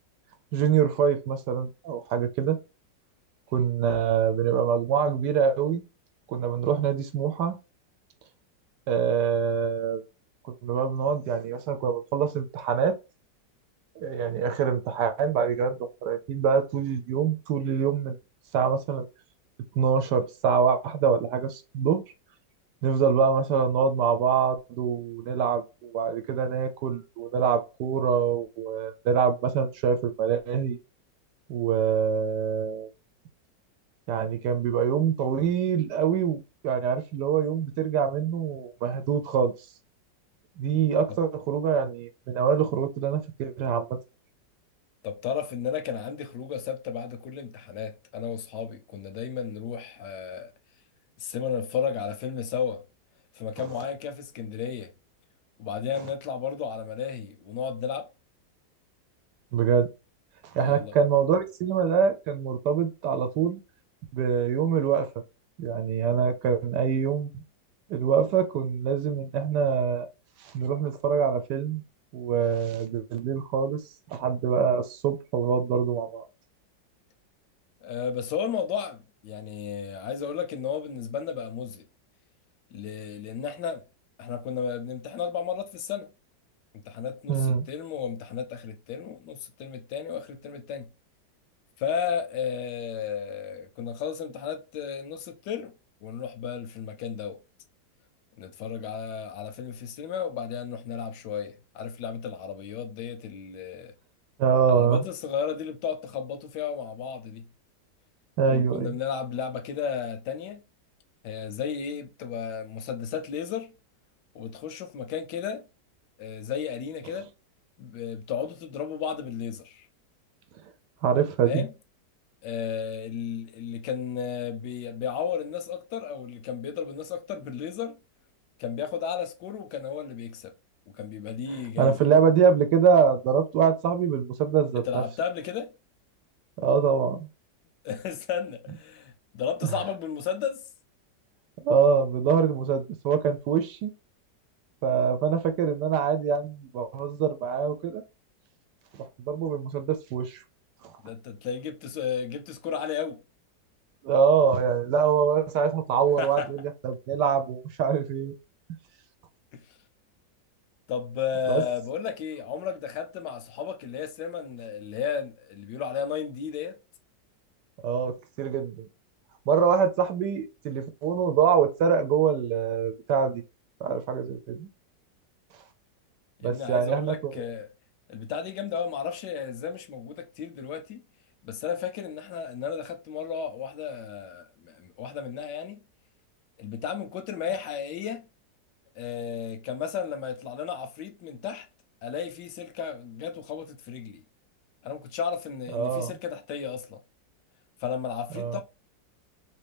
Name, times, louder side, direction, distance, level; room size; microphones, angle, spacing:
voice 1, 0.5-2.6 3.5-5.8 6.3-7.6 8.9-10.0 10.6-13.0 14.0-18.2 18.5-19.1 19.8-22.0 22.8-30.8 31.5-32.9 34.1-39.5 40.6-44.0 59.5-59.9 60.4-63.6 64.1-65.1 65.6-67.4 67.9-70.1 70.4-71.8 72.1-73.8 74.1-76.2 87.3-87.6 104.4-105.0 108.4-109.0 121.0-121.7 131.8-135.0 136.6-137.3 141.6-143.9 144.8-148.0 148.9-150.4 154.0-158.3 161.5-161.6 167.8-168.9 169.5-173.4 173.8-174.7 176.4-177.4 195.7-196.1 198.3-198.6, right 7 dB, 75° right, 1.1 m, -25 dB
voice 2, 45.0-50.5 51.2-52.9 53.3-54.9 55.6-58.1 60.6-60.9 77.8-81.9 82.7-83.8 84.2-86.1 86.9-90.9 91.8-95.7 96.0-97.4 98.4-103.9 104.7-107.5 108.5-110.6 111.2-113.7 114.3-115.6 116.2-117.3 117.8-119.9 121.4-121.7 122.4-128.0 128.6-130.5 130.9-132.1 134.9-135.7 137.8-140.7 151.0-153.2 156.2-156.5 159.5-159.8 160.9-166.8 176.4-177.7 178.1-181.0 181.4-185.8 186.6-188.2 189.0-191.7 192.0-194.2 194.8-197.0 197.8-198.6, left 7 dB, 75° left, 1.1 m, -33 dB
3.1 x 2.9 x 3.3 m
omnidirectional pair, 1.9 m